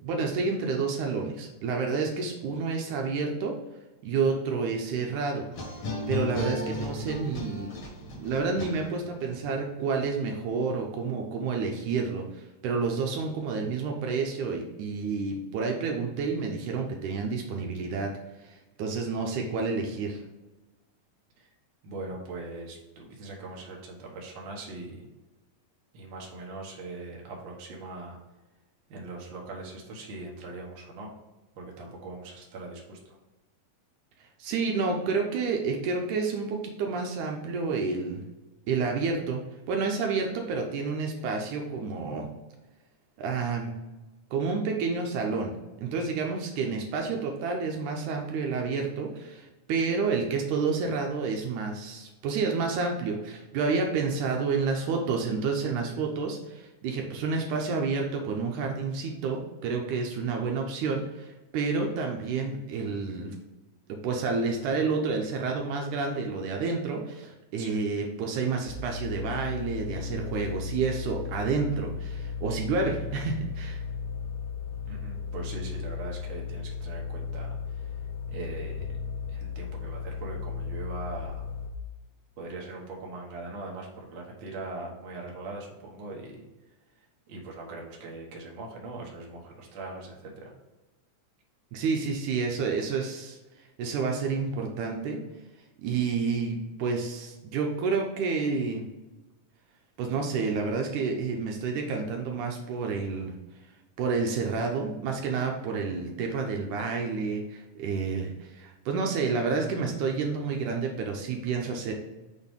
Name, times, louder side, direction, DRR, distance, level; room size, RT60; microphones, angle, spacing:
voice 1, 0.0-3.5 4.0-5.5 6.1-7.7 8.0-18.1 18.4-20.2 34.4-38.3 38.7-39.4 39.7-42.3 43.2-43.7 44.3-45.5 45.8-63.4 63.9-73.8 91.7-93.4 93.8-95.2 95.8-98.8 100.0-103.3 104.0-111.9, right 4 dB, 75° right, 1 dB, 2.1 m, -29 dB
sound 1, 5.5-9.2, left 2 dB, 50° left, 1.7 m, -34 dB
voice 2, 21.8-25.1 25.9-28.2 28.9-31.1 31.5-33.2 67.6-67.8 74.8-77.9 78.3-78.9 79.3-81.5 82.4-86.4 87.3-90.5, right 2 dB, 55° right, -1 dB, 1.3 m, -41 dB
sound 2, 68.7-81.7, left 6 dB, 80° left, 2.2 m, -35 dB
6.2 x 4.3 x 3.6 m, 1.1 s
omnidirectional pair, 3.9 m